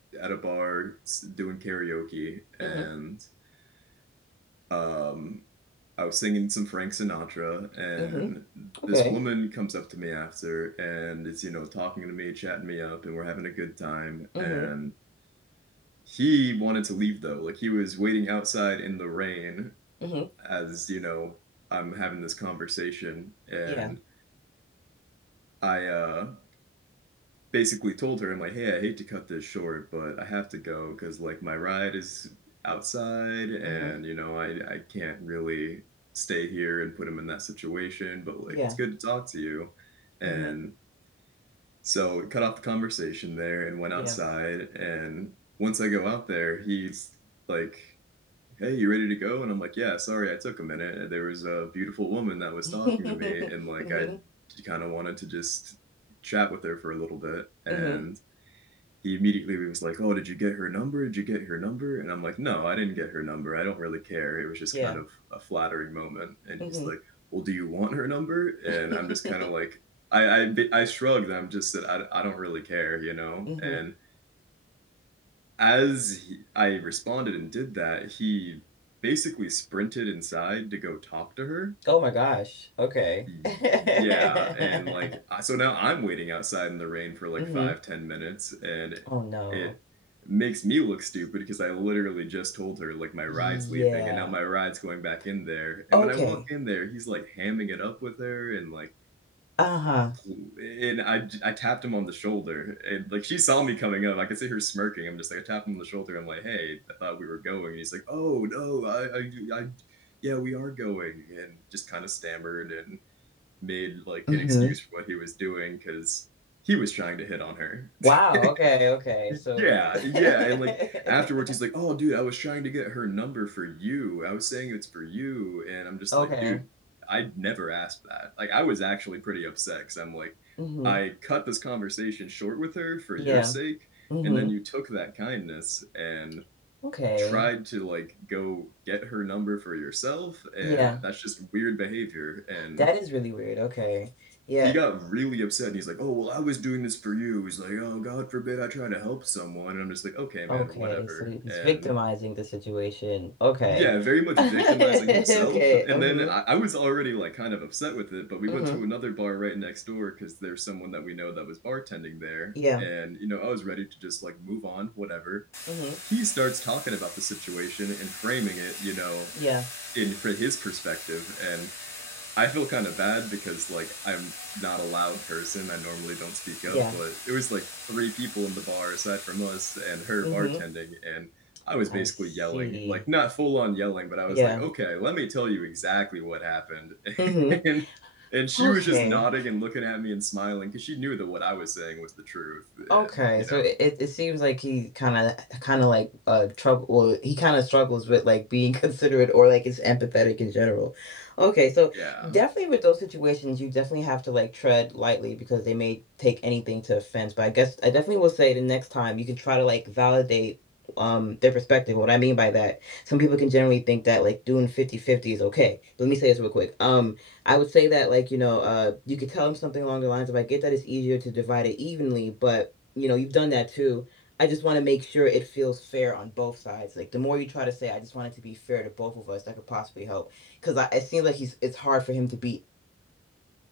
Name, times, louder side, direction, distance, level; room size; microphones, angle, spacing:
voice 1, 0.1-3.2 4.7-5.4 6.0-14.9 16.1-19.7 20.4-21.4 21.7-24.0 25.6-26.4 27.5-32.4 32.6-35.8 36.1-39.7 40.2-40.7 41.8-47.1 47.5-47.9 48.6-54.2 54.5-55.8 56.2-58.2 59.0-67.0 67.3-69.8 70.1-73.9 75.6-78.6 79.0-81.8 83.3-83.6 84.0-89.1 89.5-89.8 90.3-98.9 100.2-109.8 110.2-113.0 113.6-116.2 116.6-118.2 119.3-126.6 127.1-130.3 130.8-133.8 134.2-136.4 137.2-142.9 144.6-151.9 153.7-165.4 166.0-169.3 169.9-172.0 172.4-181.3 181.7-187.8 188.3-193.1 193.5-193.7 201.9-202.4, right 3 dB, 60° right, 0.7 m, -30 dB
voice 2, 8.0-8.3 8.9-9.1 14.3-14.7 20.0-20.3 23.7-23.9 33.6-34.0 38.5-38.8 40.2-40.5 43.9-44.2 52.7-53.5 53.8-54.2 57.7-58.0 64.7-65.0 66.6-66.9 68.7-68.8 69.2-69.3 73.5-73.8 81.9-84.8 87.4-87.7 89.1-89.7 93.3-94.3 95.9-96.4 99.6-100.1 114.3-114.8 118.0-119.7 120.1-120.3 126.1-126.6 130.6-131.0 133.2-133.5 134.1-134.5 136.8-137.4 140.6-141.0 142.5-144.1 144.5-144.7 150.5-153.9 154.4-156.3 158.5-158.8 162.5-162.8 165.7-166.0 169.4-169.6 176.7-176.9 180.2-180.6 181.9-182.0 182.5-183.0 184.3-184.6 187.2-187.6 188.6-189.2 192.9-210.5 211.0-217.1 217.4-222.6 223.0-224.0 224.4-229.4 229.7-230.2 230.6-232.6, left 2 dB, 60° left, 1.4 m, -24 dB
sound 1, 165.5-181.0, left 2 dB, 15° left, 0.8 m, -41 dB
3.9 x 2.6 x 3.1 m
head